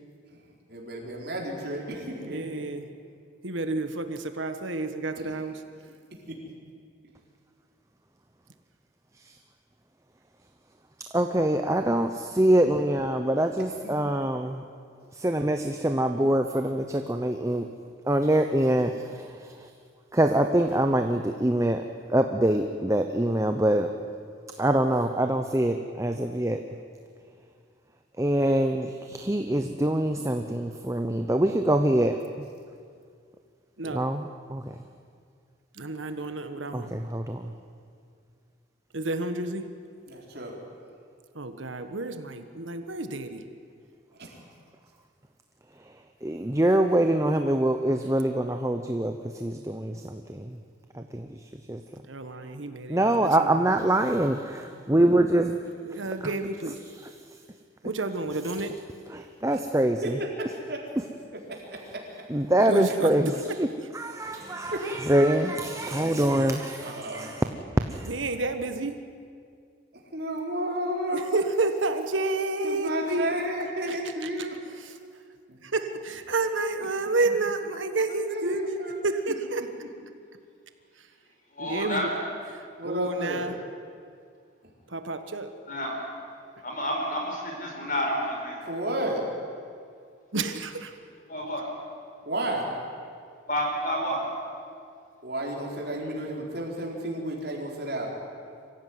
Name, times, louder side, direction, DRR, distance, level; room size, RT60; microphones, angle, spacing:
voice 1, 0.7-2.6 3.0-3.1 5.2-5.6 6.3-6.4 13.8-13.9 40.1-40.6 44.2-44.4 59.5-59.6 60.0-60.1 60.4-60.8 61.5-61.8 64.3-64.9 65.8-66.1 66.8-67.4 69.9-71.3 72.6-74.6 75.5-75.6 77.2-77.3 78.1-79.0 81.6-82.0 82.8-83.5 88.6-89.2 92.2-92.7 95.2-98.1, right 1 dB, 55° right, -1 dB, 4.4 m, -32 dB
voice 2, 2.2-2.8 3.4-5.6 33.8-34.0 35.8-36.9 38.9-39.7 41.3-43.4 52.1-53.3 55.8-56.8 57.8-58.7 62.7-63.5 68.1-69.0 71.1-73.4 73.9-74.0 75.6-78.6 79.0-79.6 81.6-82.1 82.8-83.5 84.9-85.5 90.3-90.9, right 2 dB, 80° right, 8 dB, 1.5 m, -30 dB
voice 3, 11.1-14.6 15.1-17.7 18.0-19.7 20.1-21.8 22.1-23.9 24.5-26.6 28.2-32.2 33.9-34.7 36.7-37.5 46.2-50.6 50.9-51.8 52.9-55.6 56.2-56.3 56.8-57.1 59.1-60.2 62.3-63.7 63.9-67.4 67.9-68.1, right 1 dB, 15° right, 6 dB, 0.8 m, -25 dB
voice 4, 81.6-82.1 85.7-86.0 86.6-88.7 91.3-91.7 93.5-94.2, equal, 45° left, 1 dB, 4.9 m, -29 dB
24.5 x 16.0 x 9.5 m, 2.2 s
head